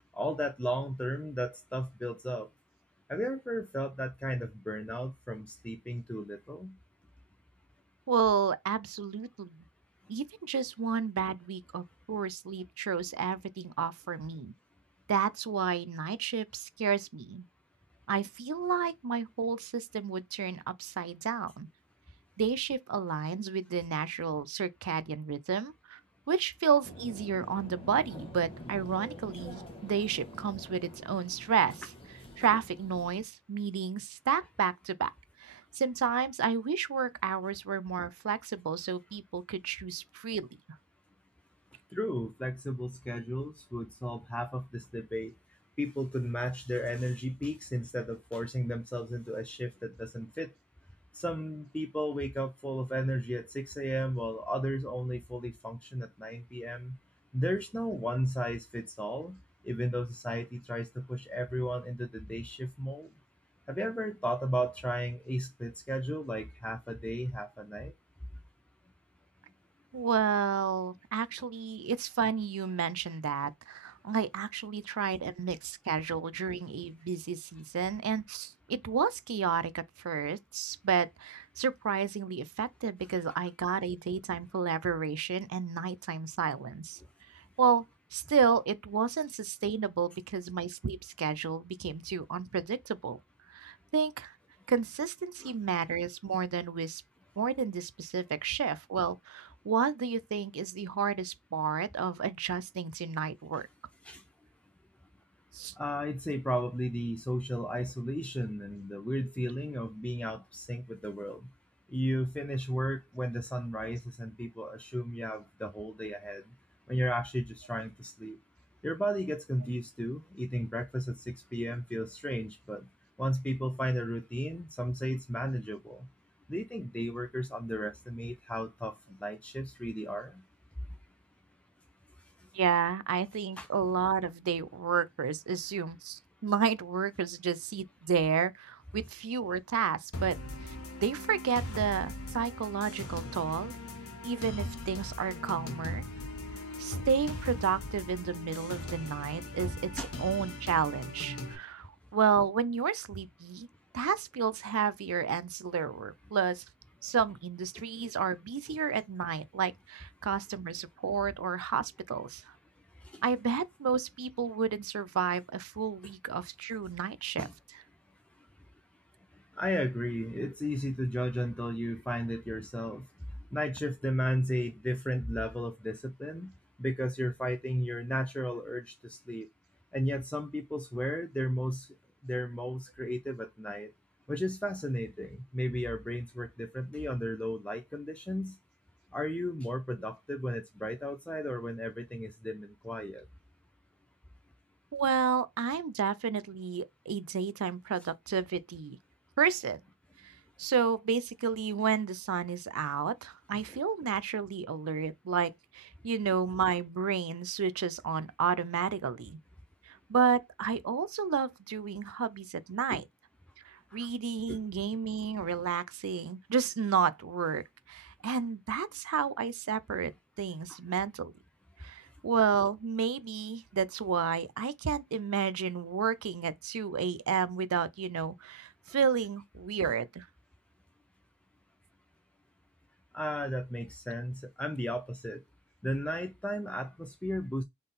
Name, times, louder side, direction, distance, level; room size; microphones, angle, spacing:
voice 1, 0.1-2.5 3.1-6.8 41.9-45.3 45.8-50.5 51.1-57.0 57.3-59.4 59.6-63.1 63.7-67.9 95.4-95.5 104.0-104.2 105.8-111.5 111.9-116.4 116.9-118.4 118.8-122.9 123.2-126.1 126.5-130.4 133.6-133.7 150.0-150.1 150.4-150.5 163.0-163.2 167.4-167.5 169.6-173.0 173.5-176.5 176.8-179.5 179.9-181.9 182.2-183.9 184.3-188.6 189.1-193.2 203.7-203.8 212.9-213.0 213.9-214.1 214.5-214.6 233.1-235.4 235.8-237.6, equal, 5° left, 0.5 m, -34 dB
voice 2, 8.1-9.6 10.1-14.5 15.1-17.4 18.1-21.7 22.4-26.0 26.3-31.8 32.4-35.1 35.4-40.5 69.9-87.0 87.6-87.8 88.1-93.2 93.5-94.3 94.7-97.0 97.4-103.7 105.5-105.7 132.5-140.4 140.7-140.8 141.0-143.7 144.2-146.0 146.8-153.7 153.9-156.6 157.0-162.4 163.2-167.5 194.9-199.0 199.4-199.8 200.6-209.4 209.9-213.0 213.9-217.6 217.9-220.1 220.4-221.3 221.8-230.3, right 7 dB, 80° right, 0.5 m, -31 dB
sound 1, 26.8-33.1, left 1 dB, 25° left, 1.1 m, -47 dB
sound 2, 140.1-151.6, left 1 dB, 85° left, 1.1 m, -40 dB
3.9 x 3.4 x 4.0 m
head